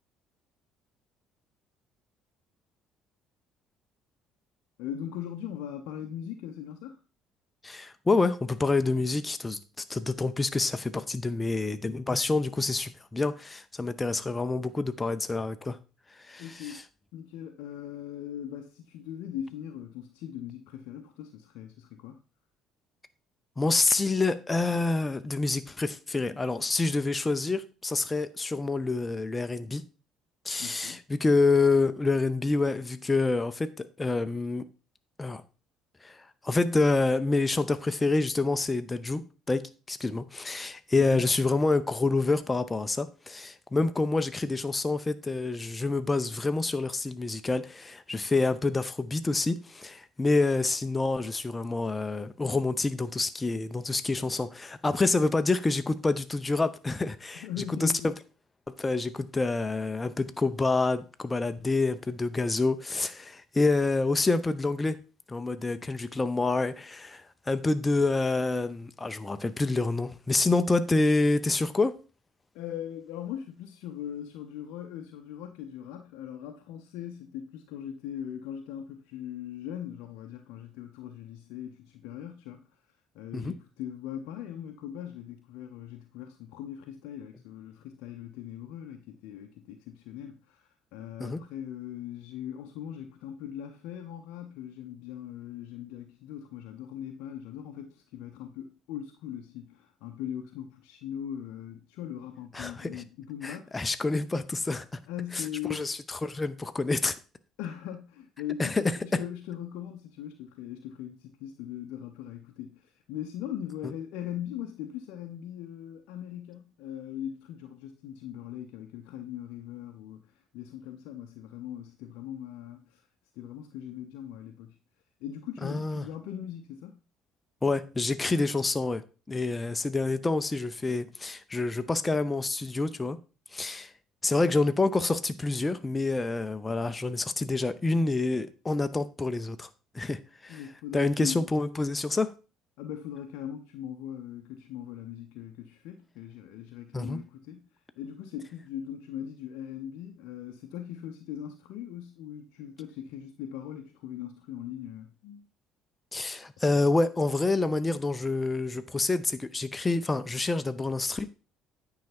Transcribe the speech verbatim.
Euh, donc aujourd'hui, on va parler de musique, euh, c'est bien ça? Ouais, ouais, on peut parler de musique, d'aut- d'autant plus que ça fait partie de mes, de mes passions, du coup c'est super bien. Ça m'intéresserait vraiment beaucoup de parler de cela avec toi. Ok, nickel. Euh, bah, si tu devais définir euh, ton style de musique préféré, pour toi, ce serait, ce serait quoi? Mon style euh, de musique préféré. Alors, si je devais choisir, ça serait sûrement le, le R and B. Ok. Vu que le R and B, ouais, vu que en fait, euh, alors, en fait, euh, mes chanteurs préférés justement c'est Dadju, Taïk, excuse-moi. Et euh, je suis vraiment un gros lover par rapport à ça. Même quand moi j'écris des chansons, en fait, euh, je me base vraiment sur leur style musical. Je fais un peu d'afrobeat aussi, mais euh, sinon je suis vraiment euh, romantique dans tout ce qui est dans tout ce qui est chanson. Après, ça veut pas dire que j'écoute pas du tout du rap. Ok, J'écoute aussi un peu, de rap, euh, j'écoute euh, un peu de Koba, Kobalade, un peu de Gazo et euh, aussi un peu de l'anglais en mode euh, Kendrick Lamar, un peu de euh, ah je me rappelle plus de leur nom. Mais sinon toi t'es t'es sur quoi? Euh, alors moi, je suis plus sur, euh, sur du rock, euh, sur du rock et du rap. Alors rap français, c'était plus quand j'étais euh, quand j'étais un peu plus jeune, genre on va dire quand j'étais autour du lycée, études supérieures, tu vois. Euh, Mhm. J'écoutais, bah, pareil, hein, Koba, j'ai découvert, euh, j'ai découvert son premier freestyle avec ce- le freestyle ténébreux là, qui était, euh, qui était exceptionnel. Euh, Mhm. après, euh, j'ai, en ce moment, j'écoute un peu de la Fève en rap. euh, J'aime bien, euh, j'aime bien qui d'autre. Moi, j'adore Népal. J'adore en fait tout ce qui va être un peu old school aussi. Un peu les Oxmo Puccino. euh, tu vois, le rap un peu boom, boom bap. Ah, je connais pas tout ça. Ah, Je pense que je c'est. suis trop jeune pour connaître. Mais écoute, je, je te, je te recommande si tu veux. Je te ferai, je te ferai une petite liste de, de rappeurs à écouter. Mais sinon, au niveau R- Hein. R&B, moi, c'était plus R and B euh, américain. Euh, les trucs genre Justin Timberlake avec euh, Cry Me a River ou des sons comme ça. Moi, c'est vraiment, c'était vraiment ma, c'était vraiment ce que j'aimais bien moi à l'époque. Et du coup, tu m'as dit que tu faisais un Ah. peu de musique, c'est ça? Ouais, j'écris des chansons, ouais. Et euh, ces derniers temps aussi, je fais, je, je passe carrément en studio, tu vois. C'est vrai que j'en ai pas encore sorti plusieurs, mais euh, voilà, j'en ai sorti déjà une et en attente pour les autres. Il T'as faudra une que tu question pour me poser m'envoies. sur ça? Ah bah faudra carrément que tu m'envoies euh, que tu m'envoies la musique euh, que tu fais. Et J'irai j'irai clairement Mhm. écouter. Et du coup, c'est plus du, donc tu m'as dit du R and B. Euh, c'est toi qui fais aussi tes instrus ou, ou tu, toi tu écris juste les paroles et tu trouves une instru en ligne euh Euh, ouais, en vrai, la manière dont je, je procède, c'est que j'écris, enfin, je cherche d'abord l'instru.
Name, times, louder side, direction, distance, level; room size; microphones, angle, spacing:
voice 1, 4.8-7.0 16.4-16.8 17.1-22.2 30.6-31.0 40.9-41.3 57.4-58.1 72.5-82.7 83.1-103.7 105.1-105.9 107.6-123.0 123.4-124.8 125.2-127.0 140.5-141.4 142.8-147.7 148.0-155.5, left 10 dB, 65° left, 0.7 m, -40 dB
voice 2, 7.6-15.8 16.1-16.8 23.6-29.8 30.4-34.7 35.2-35.4 36.0-57.5 57.8-58.1 58.8-65.0 65.3-71.9 83.3-83.5 91.2-91.4 102.5-103.0 103.4-105.0 105.3-105.4 105.7-107.2 108.6-108.8 125.6-126.0 127.6-129.0 129.3-133.2 133.5-133.9 134.2-139.7 139.9-140.6 140.9-142.3 146.9-147.2 156.1-161.3, left 3 dB, 20° left, 0.7 m, -27 dB
9.3 x 4.9 x 4.4 m
figure-of-eight pair, 55°, 0 cm